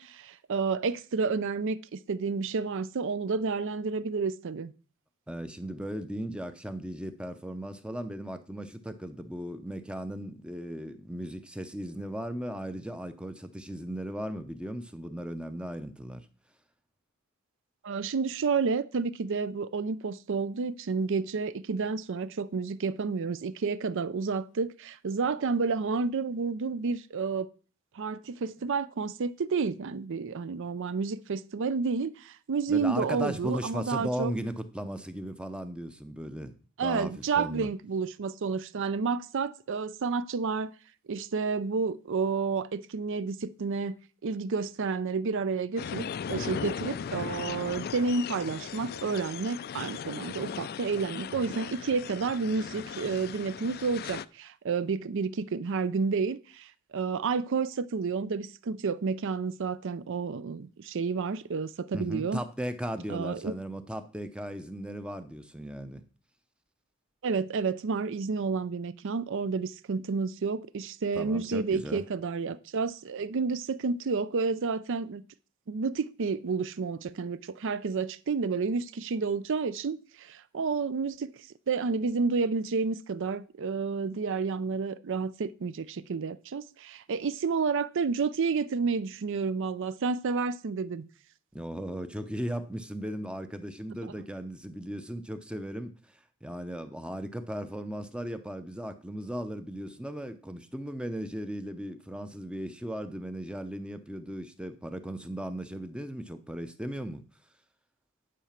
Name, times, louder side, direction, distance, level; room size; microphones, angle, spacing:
voice 1, 0.0-4.7 17.8-27.5 27.9-34.3 36.8-40.7 41.1-44.0 44.2-62.4 63.1-63.5 67.2-75.2 75.7-81.3 81.7-91.1, right 4 dB, 60° right, 0.5 m, -30 dB
voice 2, 5.3-16.3 32.7-36.5 36.8-37.7 61.9-66.0 71.1-72.0 91.5-95.9 96.4-107.2, equal, 5° right, 0.6 m, -37 dB
sound 1, 45.8-54.2, left 7 dB, 45° left, 0.3 m, -38 dB
10.5 x 4.9 x 5.8 m
head